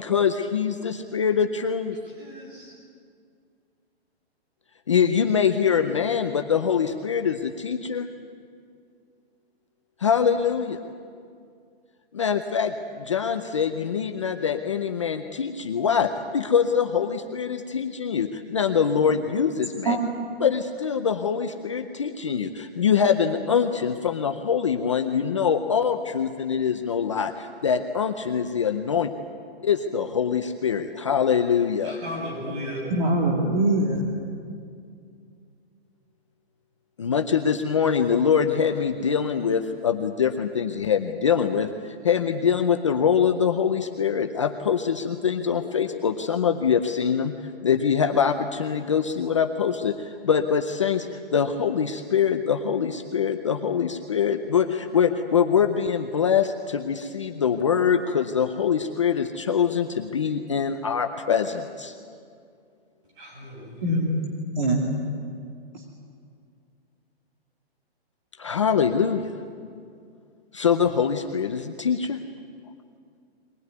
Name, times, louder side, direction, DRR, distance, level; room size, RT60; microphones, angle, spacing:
voice 1, 0.0-2.0 4.9-8.1 10.0-10.8 12.1-20.0 20.4-29.1 29.6-31.9 37.0-47.3 47.6-61.9 68.4-69.4 70.5-72.2, left 7 dB, 30° left, 6 dB, 0.6 m, -24 dB
voice 2, 2.0-2.7 31.8-32.8 63.2-64.1, left 1 dB, 30° right, -2 dB, 7.3 m, -36 dB
voice 3, 32.9-34.0 63.8-64.2 64.5-64.9, right 1 dB, 45° right, -1 dB, 2.7 m, -22 dB
23.0 x 18.5 x 9.4 m, 2.3 s
hypercardioid pair, 175°, 32 cm